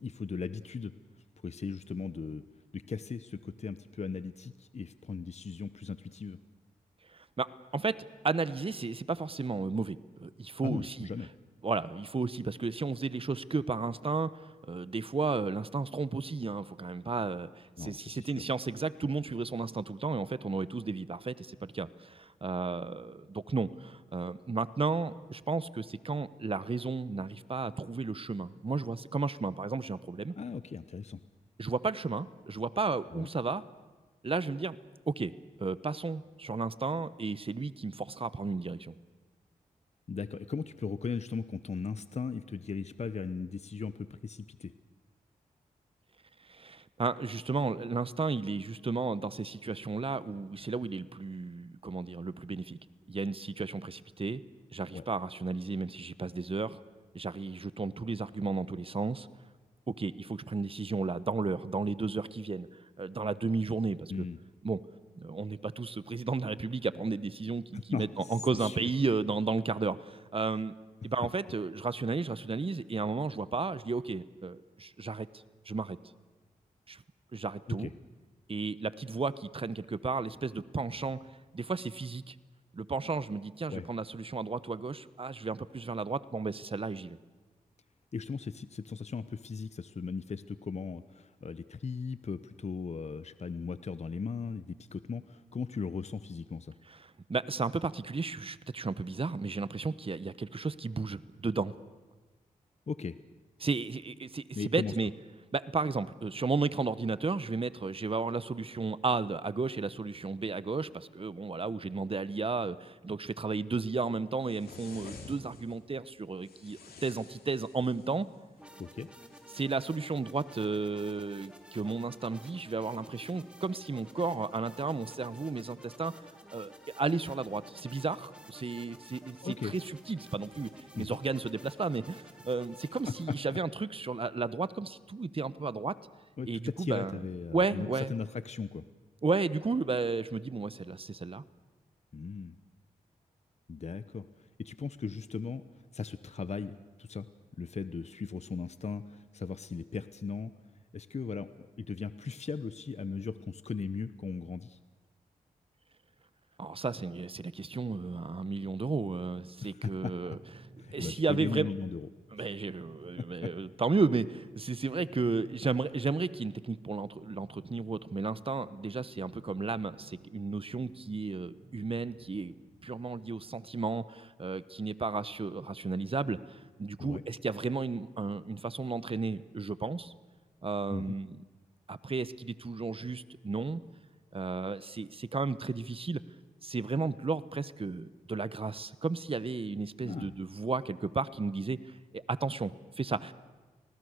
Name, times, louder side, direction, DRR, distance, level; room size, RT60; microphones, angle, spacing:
voice 1, 0.0-0.9 1.4-2.4 2.7-6.4 10.6-11.3 17.8-18.4 30.3-31.2 33.1-33.3 40.1-44.7 54.9-55.0 64.1-64.4 67.7-68.3 68.6-68.9 77.7-77.9 83.7-83.9 88.1-96.7 102.9-103.2 104.5-104.9 118.8-119.1 129.4-129.7 130.9-131.2 133.1-133.2 133.5-133.6 136.4-138.8 142.1-142.6 143.7-145.6 145.9-147.3 147.6-150.5 150.9-151.5 151.8-154.8 159.6-160.1 160.8-162.1 163.2-163.5 177.0-177.2 180.9-181.2 190.0-190.3, left 5 dB, 45° left, 13 dB, 0.9 m, -38 dB
voice 2, 7.1-8.0 8.2-11.1 11.6-30.3 31.6-33.6 34.2-34.8 35.1-35.3 35.6-38.9 46.4-52.8 53.1-54.4 54.7-56.8 57.1-59.3 59.9-62.7 63.0-64.2 64.6-64.8 65.1-70.7 71.0-75.3 75.7-76.0 76.9-77.0 77.3-77.9 78.5-81.2 81.5-82.3 82.7-87.2 97.3-101.7 103.6-105.1 105.5-118.3 119.5-126.1 126.5-130.7 131.0-136.0 136.5-137.2 137.5-138.1 139.2-141.4 156.6-160.7 160.9-161.7 162.3-172.5 172.8-180.1 180.6-181.4 181.9-183.8 184.3-186.2 186.6-193.3, right 4 dB, 40° right, 16 dB, 1.0 m, -33 dB
sound 1, 114.4-115.7 116.4-118.2 119.3-120.0, left 4 dB, 85° left, 3.3 m, -50 dB
sound 2, 118.6-133.3, right 1 dB, 5° right, 3.2 m, -53 dB
sound 3, 159.9-173.7, right 3 dB, 80° right, 2.3 m, -58 dB
29.5 x 20.0 x 6.6 m, 1.3 s
cardioid pair, 50°, 15 cm